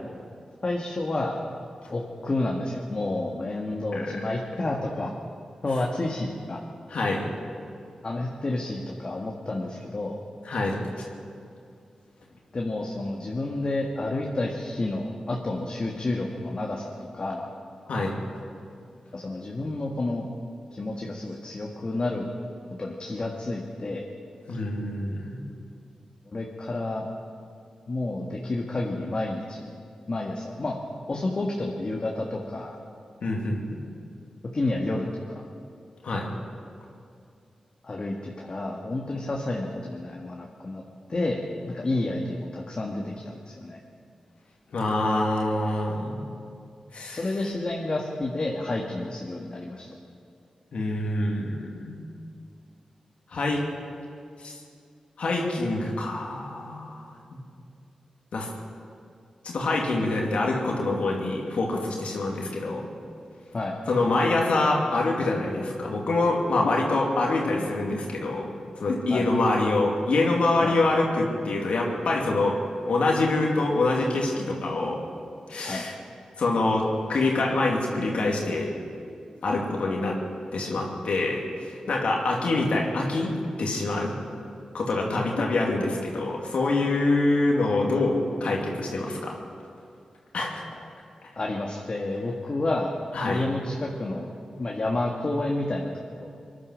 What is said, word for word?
最初は億劫なんですよ。もう面倒だし、まあいっかとか、今日暑いしとか、はい。雨降ってるしとか思ったんですけど、はい。でもその自分で歩いた日の後の集中力の長さとか、はい。その自分のこの気持ちがすごい強くなることに気がついて、うん。これからもうできる限り毎日、毎朝、まあ遅く起きても夕方とか、うん。時には夜とかは歩いてたら、本当に些細なことに悩まなくなって、なんかいいアイデアもたくさん出てきたんですよね。い。あそれで自然が好きでハイキングするようになりました。ー、うーん。ハイ、ハイキングか。なす。ちょっとハイキングでやって歩くことの方にフォーカスしてしまうんですけど、はその毎朝歩くじゃないですか。僕もまあ割と歩いたりするんですけど、そのい。は家のい。周りを、家の周りを歩くっていうと、やっぱりその同じルート、同じ景色とかを、はい。その繰り返、毎日繰り返して歩くことになってしまって、なんか飽きみたい、飽きってしまうことがたびたびあるんですけど、そういうのをどう解決してますか？あります。で、僕はは家のい。近くの、まあ、山公園みたいなところ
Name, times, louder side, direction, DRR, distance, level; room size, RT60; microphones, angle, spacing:
voice 1, 0.6-1.4 1.9-5.1 5.6-6.6 8.0-10.2 12.5-17.5 19.1-20.2 20.7-22.3 22.8-24.1 26.3-27.0 27.9-29.6 30.1-30.8 31.1-32.8 34.5-35.4 37.8-40.8 41.1-43.8 47.1-49.9 63.5-63.8 69.1-69.3 70.6-70.7 75.6-75.8 91.4-92.9 93.2-94.3 94.6-96.3, left 2 dB, 45° left, -1 dB, 1.7 m, -30 dB
voice 2, 6.9-7.3 10.4-11.0 17.9-18.1 24.5-25.4 33.2-33.6 36.0-36.3 44.7-46.3 46.9-47.2 50.7-52.0 53.3-53.6 54.4-54.6 55.2-57.0 57.3-57.4 58.3-58.5 59.4-62.9 63.9-72.6 72.9-75.0 75.5-75.9 76.4-78.7 79.4-80.2 80.5-83.3 83.6-84.2 84.7-89.4 90.3-90.6 91.2-91.3 93.1-93.4, left 2 dB, 80° left, -1 dB, 2.5 m, -25 dB
20.0 x 11.5 x 6.4 m, 2.4 s
cardioid pair, 50°, 2 cm